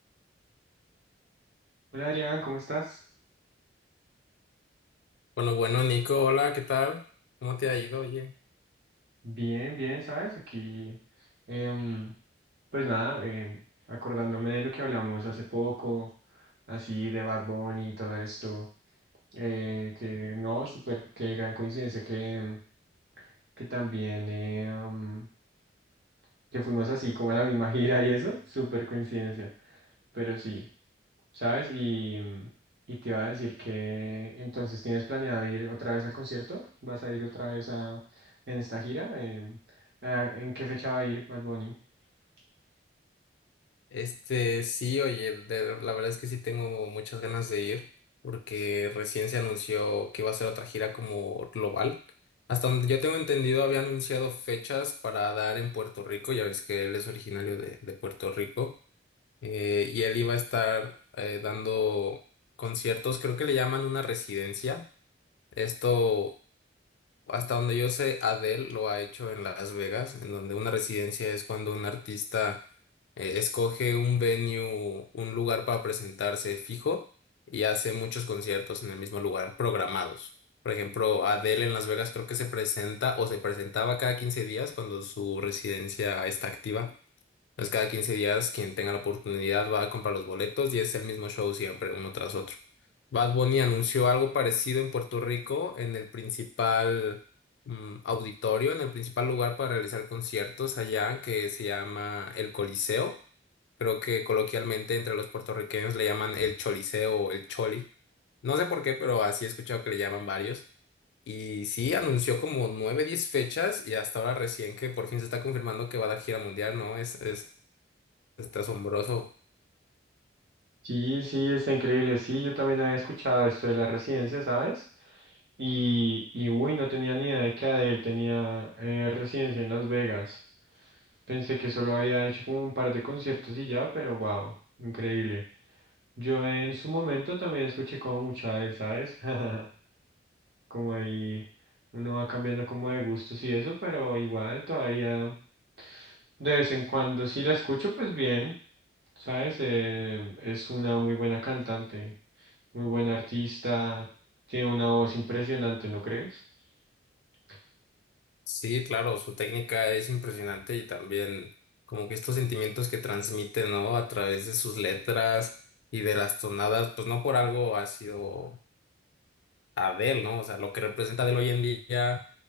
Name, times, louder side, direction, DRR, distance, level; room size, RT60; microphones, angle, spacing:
voice 1, 1.9-3.0 9.2-11.0 11.5-12.1 12.7-13.6 13.9-16.1 16.7-18.7 19.3-22.6 23.6-25.2 26.5-29.5 30.1-30.6 31.3-32.5 32.9-38.0 38.5-39.6 40.0-41.7 120.8-124.8 125.6-130.4 131.3-134.5 134.8-135.4 136.2-139.7 140.7-141.4 141.9-145.3 145.8-146.1 146.4-148.6 149.2-152.1 152.7-154.1 154.5-156.4, right 1 dB, 60° right, -3 dB, 0.9 m, -31 dB
voice 2, 5.4-7.0 7.4-8.3 43.9-47.9 48.2-52.0 52.5-58.7 59.4-62.2 62.6-64.9 65.6-66.3 67.3-72.6 73.2-77.1 77.5-80.3 80.6-86.9 87.6-92.6 93.1-97.2 97.7-103.2 103.8-107.9 108.4-110.6 111.3-117.5 118.4-119.3 158.5-161.5 161.9-165.5 165.9-168.6 169.8-172.2, left 6 dB, 75° left, 8 dB, 0.3 m, -30 dB
2.2 x 2.1 x 3.4 m, 0.41 s
head